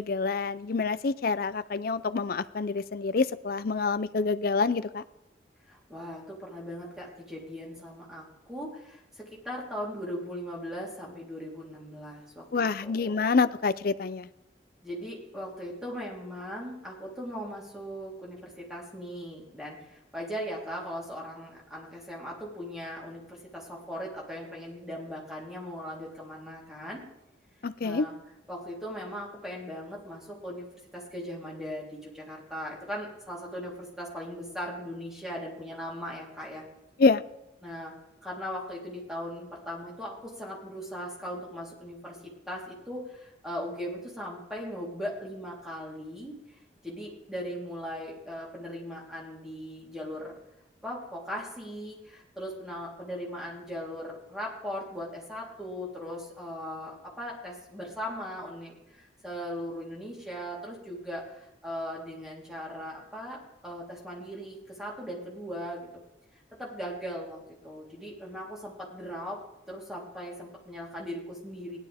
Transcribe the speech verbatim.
Kegagalan, gimana sih cara Kakaknya untuk memaafkan diri sendiri setelah mengalami kegagalan gitu, Kak? Wah, itu pernah banget Kak kejadian sama aku sekitar tahun dua ribu lima belas sampai dua ribu enam belas waktu Wah, itu. gimana tuh, Kak, ceritanya? Jadi waktu itu memang aku tuh mau masuk universitas nih dan wajar ya Kak kalau seorang anak S M A tuh punya universitas favorit atau yang pengen didambakannya mau lanjut kemana kan. Oke. Eee, waktu itu memang aku pengen banget masuk ke Universitas Gadjah Mada di Yogyakarta. Itu kan salah satu universitas paling besar di Indonesia dan punya nama ya Kak ya. Iya. Nah, karena waktu itu di tahun pertama itu aku sangat berusaha sekali untuk masuk universitas itu, eee, U G M itu sampai nyoba lima kali. Jadi dari mulai, eee, penerimaan di jalur apa, vokasi, terus pena penerimaan jalur raport buat S satu, terus, eee, apa, tes bersama uni seluruh Indonesia, terus juga, eee, dengan cara apa, eee, tes mandiri ke satu dan kedua gitu. Tetap gagal waktu itu. Jadi memang aku sempat drop, terus sampai sempat menyalahkan diriku sendiri.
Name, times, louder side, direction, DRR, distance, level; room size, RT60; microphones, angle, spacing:
voice 1, 0.0-5.0 12.5-14.3 27.6-28.0 37.0-37.2, left 4 dB, 55° left, 14 dB, 0.5 m, -27 dB
voice 2, 5.7-13.3 14.8-27.0 27.8-28.1 28.5-30.7 30.9-36.6 37.6-37.9 38.2-46.3 46.8-50.3 50.8-65.9 66.6-69.4 69.7-71.8, equal, ahead, -4 dB, 3.6 m, -39 dB
17.0 x 11.5 x 3.6 m, 0.91 s
head